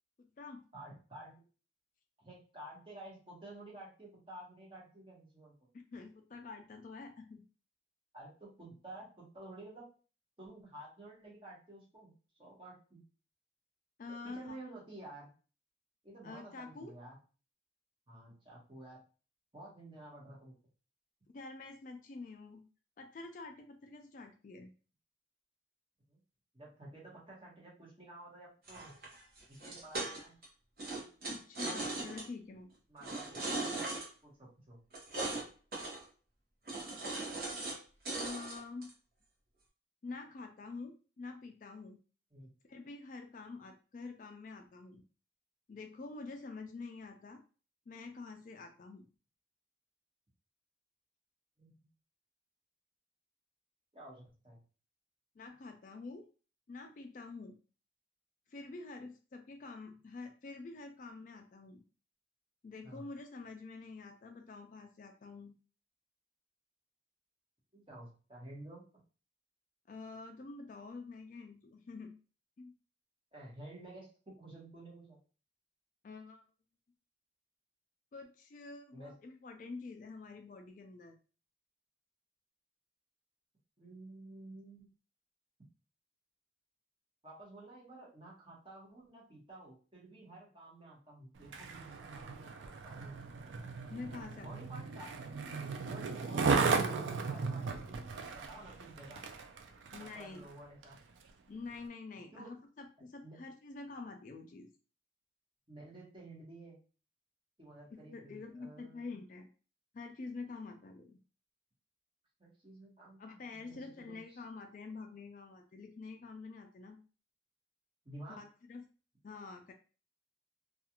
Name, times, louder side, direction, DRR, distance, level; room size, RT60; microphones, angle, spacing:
voice 1, 0.2-0.6 5.7-7.5 14.0-14.6 16.2-16.9 21.3-22.6 23.0-24.7 31.2-32.7 33.0-33.1 38.2-38.9 40.0-42.0 42.7-45.0 45.7-47.4 47.9-49.0 55.4-56.3 56.7-57.6 58.5-61.8 62.6-65.5 69.9-72.1 72.6-72.7 76.0-76.4 78.1-81.1 93.9-94.7 99.9-100.5 101.5-104.7 107.9-109.5 109.9-111.2 113.2-117.0 118.4-118.8 119.2-119.7, left 3 dB, 45° left, 4 dB, 0.3 m, -47 dB
voice 2, 0.7-1.4 2.2-5.5 8.1-9.9 10.4-12.1 12.4-13.0 14.1-15.3 16.0-17.2 18.1-19.0 19.5-20.5 26.1-26.2 26.5-28.9 29.5-30.3 32.9-33.5 34.2-34.8 42.3-42.5 51.6-51.8 53.9-54.6 62.8-63.0 67.7-68.8 73.3-74.1 74.4-75.2 78.9-79.1 83.8-84.9 87.2-93.1 94.4-95.2 95.7-98.0 98.3-99.2 100.1-101.0 102.3-102.5 103.2-103.4 105.7-106.8 107.6-109.2 112.4-114.4 118.0-118.4, right 1 dB, 30° right, -5 dB, 1.0 m, -52 dB
sound 1, 28.7-30.5 30.8-32.3 33.0-34.1 34.9-35.5 35.7-36.0 36.7-37.8 38.1-38.9, right 2 dB, 50° right, 0.8 m, -39 dB
Skateboard, 91.4-100.2 100.8-101.0, right 4 dB, 85° right, 0.4 m, -36 dB
2.4 x 2.3 x 2.8 m, 0.36 s
head